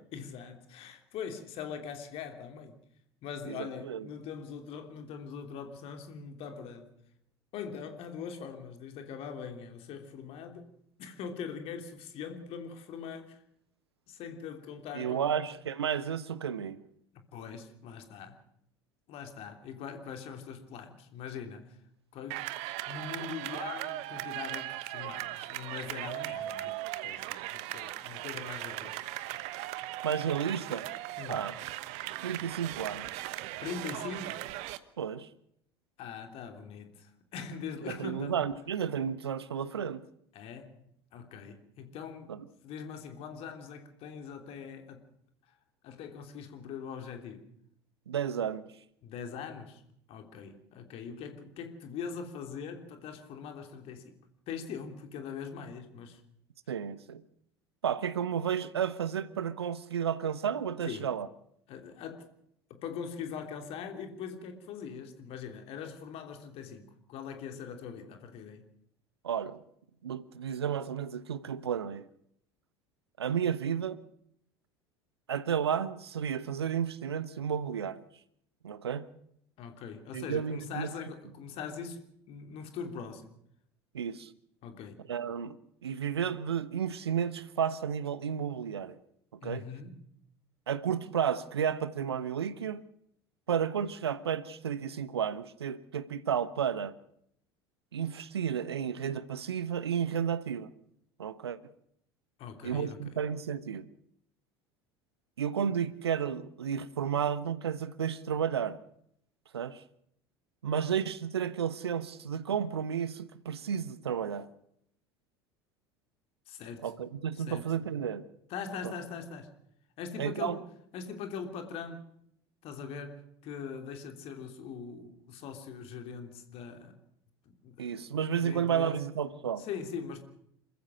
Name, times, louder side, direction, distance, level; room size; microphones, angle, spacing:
voice 1, 0.0-2.8 3.2-6.9 7.5-10.7 11.0-13.4 14.1-15.4 17.1-18.4 19.1-21.8 22.1-29.0 29.2-29.3 31.2-31.5 33.6-34.5 36.0-38.4 40.3-40.8 41.1-42.3 42.6-45.1 45.8-47.5 49.0-49.8 50.1-54.2 54.5-56.2 60.9-61.2 61.7-62.3 62.7-68.7 79.6-82.0 82.3-83.3 84.6-85.1 89.4-90.0 102.4-103.2 116.5-116.9 117.3-117.7 118.5-119.5 120.0-120.6 120.9-122.1 122.6-127.0 127.4-129.0 129.6-130.2, left 6 dB, 45° left, 3.2 m, -42 dB
voice 2, 3.5-4.0 14.9-16.8 30.0-30.9 31.3-31.6 32.2-33.2 35.0-35.3 37.8-40.0 42.3-42.4 48.1-48.7 56.7-57.2 57.8-61.3 69.2-69.6 70.0-72.1 73.2-74.0 75.3-78.0 78.6-79.0 80.1-80.9 83.9-84.3 85.1-85.6 85.8-89.0 89.4-89.6 90.7-92.8 93.5-96.9 97.9-100.7 101.2-101.6 102.6-103.9 105.4-108.8 109.5-109.8 110.6-114.5 116.8-118.2 118.8-118.9 120.2-120.6 127.8-129.6, right 8 dB, 75° right, 1.1 m, -32 dB
sound 1, 22.3-34.8, right 16 dB, 50° right, 1.1 m, -38 dB
27.0 x 14.5 x 6.5 m
figure-of-eight pair, 70°, 13 cm